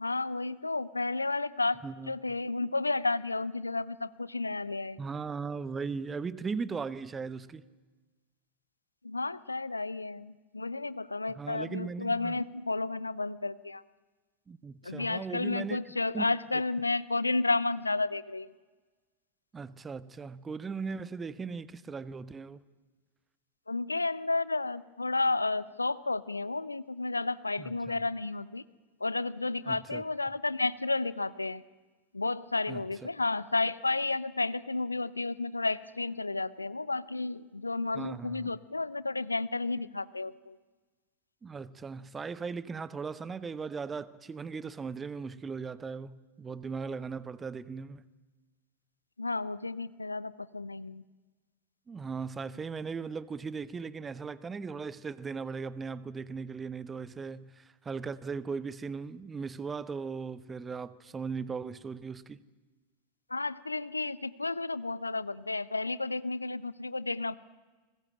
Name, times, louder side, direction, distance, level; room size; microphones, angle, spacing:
voice 1, 0.0-1.8 2.1-5.0 9.0-13.8 14.8-18.5 23.7-28.6 29.0-31.6 32.1-40.6 49.2-51.0 63.3-67.4, left 3 dB, 80° left, 0.8 m, -32 dB
voice 2, 5.0-7.6 11.3-12.4 14.5-15.8 16.1-16.3 19.5-22.6 27.6-28.0 29.7-30.0 32.7-33.1 37.9-38.6 41.4-48.1 51.9-62.4, right 5 dB, 15° right, 1.0 m, -38 dB
30.0 x 21.0 x 8.9 m
figure-of-eight pair, 90°, 0 cm